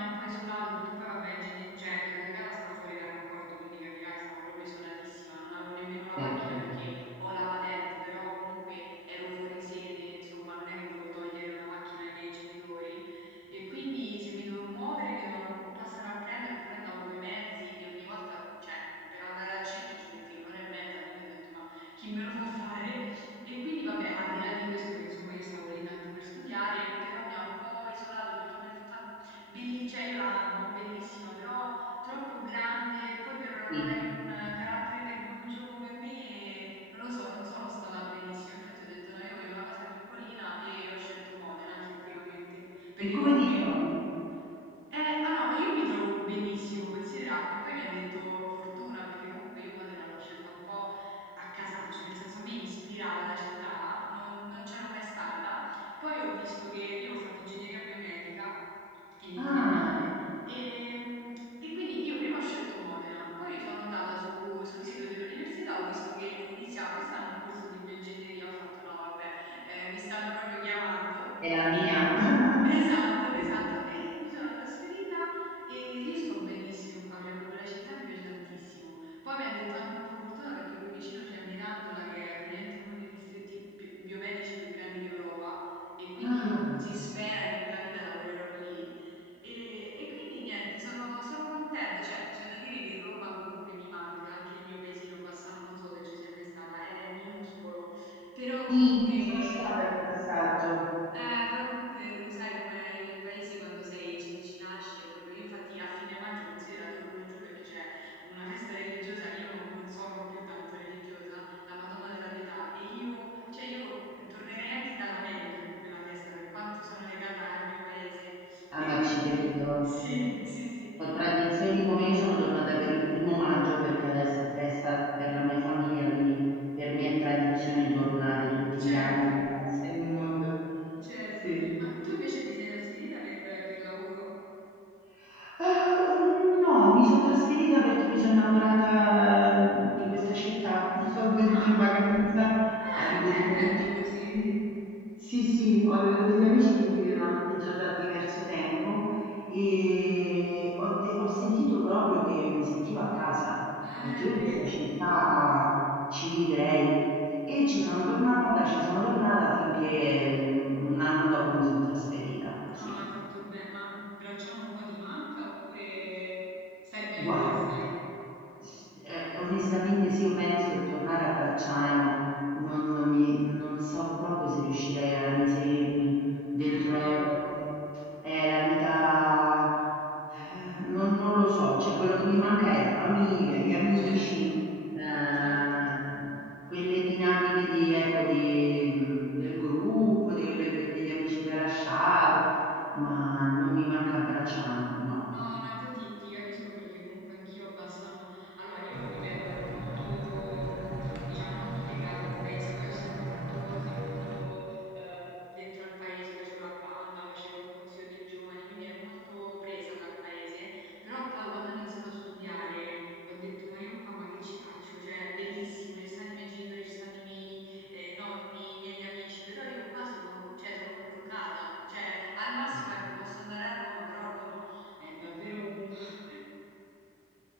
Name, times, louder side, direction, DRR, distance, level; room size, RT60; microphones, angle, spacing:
voice 1, 0.0-43.6 44.9-58.5 59.2-60.1 60.5-71.4 71.7-72.1 72.6-85.6 86.0-99.7 101.1-119.5 119.8-121.2 128.8-129.4 131.0-134.3 141.4-141.8 142.8-144.4 153.8-154.8 157.8-158.0 162.7-166.4 166.8-168.0 176.6-177.4 183.9-184.6 185.3-185.8 195.3-226.4, equal, 90° right, -8 dB, 1.1 m, -39 dB
voice 2, 6.2-6.6 33.7-33.8 43.0-43.9 59.4-59.9 71.4-72.7 86.2-86.8 98.7-100.9 118.7-120.0 121.0-126.4 126.8-129.4 129.8-130.5 131.4-131.7 135.2-143.7 144.3-144.5 145.2-153.7 154.0-155.8 156.1-157.1 157.5-162.6 162.8-163.0 167.2-167.6 168.6-172.2 172.5-177.6 178.2-179.9 180.3-184.5 184.9-186.3 186.7-195.3, equal, 5° right, -12 dB, 0.9 m, -27 dB
sound 1, 198.9-204.5, right 1 dB, 70° right, 0.4 m, -37 dB
4.8 x 2.6 x 2.6 m, 2.9 s
head